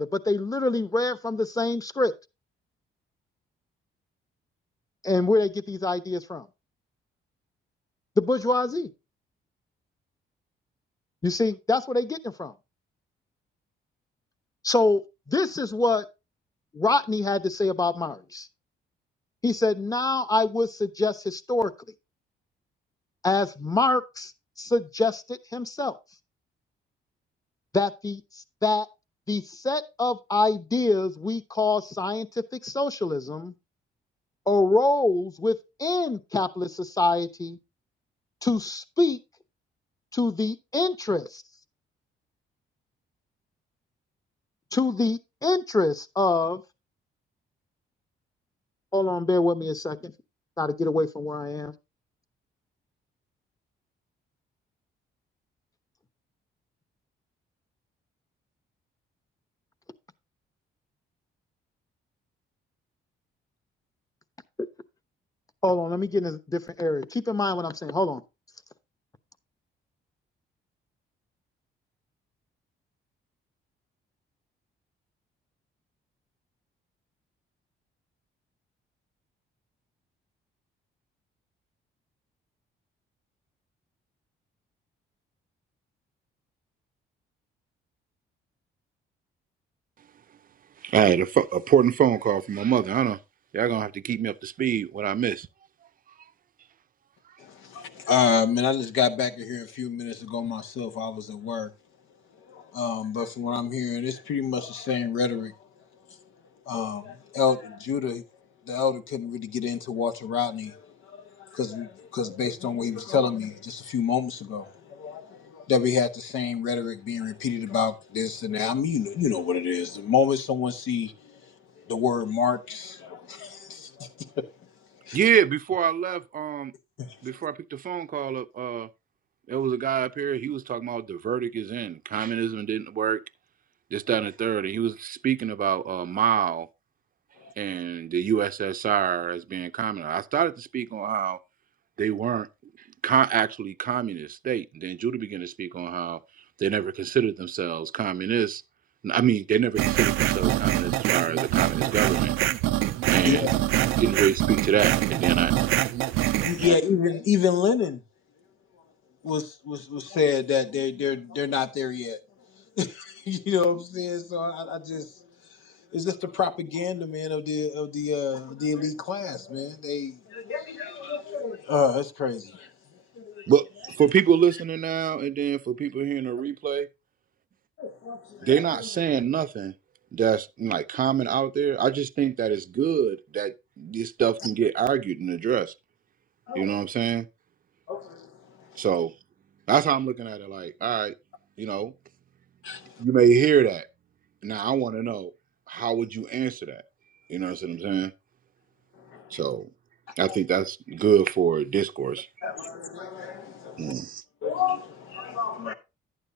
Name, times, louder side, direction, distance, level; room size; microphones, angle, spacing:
voice 1, 0.0-2.1 5.0-6.5 8.2-8.9 11.2-12.5 14.6-15.0 15.3-16.0 16.7-18.5 19.4-21.7 23.2-24.3 24.6-25.9 27.7-28.9 29.3-33.5 34.5-37.6 38.4-39.2 40.1-41.4 44.7-46.6 48.9-50.1 50.6-51.7 65.6-68.2, left 2 dB, 15° left, 0.9 m, -25 dB
voice 2, 90.8-93.2 93.5-95.5 125.1-126.7 127.2-128.9 129.5-133.2 133.9-136.7 137.6-141.4 142.0-142.5 143.0-146.2 146.6-148.6 149.0-152.3 153.1-153.5 154.0-155.5 156.6-156.8 173.5-176.9 178.4-179.7 180.1-185.7 186.5-187.2 188.8-189.1 189.7-191.1 191.6-191.9 193.0-193.9 194.4-195.3 195.7-196.8 197.3-198.1 199.3-199.7 200.2-202.3 203.8-204.2, right 8 dB, 45° right, 0.6 m, -25 dB
voice 3, 97.4-101.7 102.5-105.5 106.7-108.2 108.7-121.4 121.9-124.3 125.0-125.2 127.0-127.2 137.4-137.5 153.2-153.6 156.0-158.0 159.2-162.2 162.8-165.1 165.9-172.7 173.2-173.5 177.8-179.2 186.5-186.8 187.9-188.3 188.7-188.8 192.6-192.9 199.1-199.4 202.4-203.9 204.4-205.7, left 7 dB, 85° left, 1.3 m, -28 dB
sound 1, 149.7-156.7, right 15 dB, 85° right, 0.6 m, -24 dB
11.0 x 9.0 x 2.8 m
cardioid pair, 90°, 20 cm